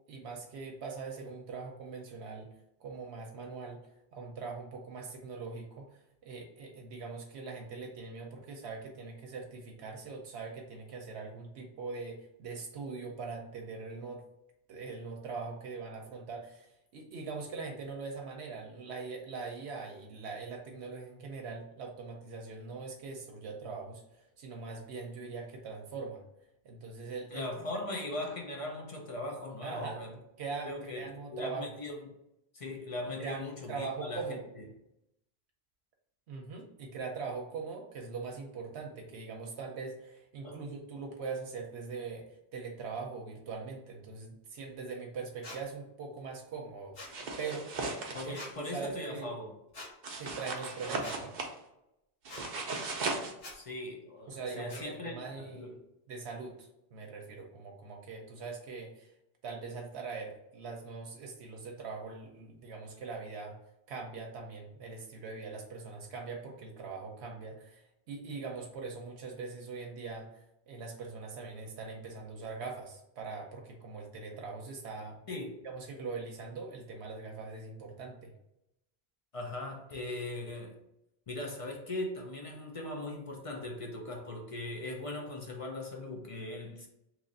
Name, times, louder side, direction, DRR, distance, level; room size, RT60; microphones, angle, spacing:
voice 1, 0.1-2.5 2.8-3.8 4.1-14.2 14.7-26.2 26.6-27.6 29.6-30.0 30.4-31.8 33.2-34.5 36.3-47.7 48.2-49.4 50.2-51.4 54.3-55.8 56.1-59.1 59.4-63.6 63.9-75.2 75.6-78.3, right 4 dB, 80° right, 2 dB, 0.9 m, -42 dB
voice 2, 27.3-30.2 30.6-32.1 32.5-34.7 40.4-40.6 48.1-49.5 53.5-55.8 75.3-75.7 79.3-80.8 81.3-86.9, left 2 dB, 45° left, 1 dB, 0.5 m, -39 dB
sound 1, 45.4-45.6 46.9-47.1 48.3-48.5 49.7-49.9 51.0-51.2 52.3-52.4 53.4-53.6 54.7-54.8, left 2 dB, 65° left, 1.2 m, -44 dB
Wallet pulled out and in the pocket, 47.0-48.5 50.0-51.5 52.2-53.3, right 3 dB, 50° right, 0.7 m, -37 dB
3.1 x 2.4 x 3.9 m, 0.85 s
omnidirectional pair, 1.1 m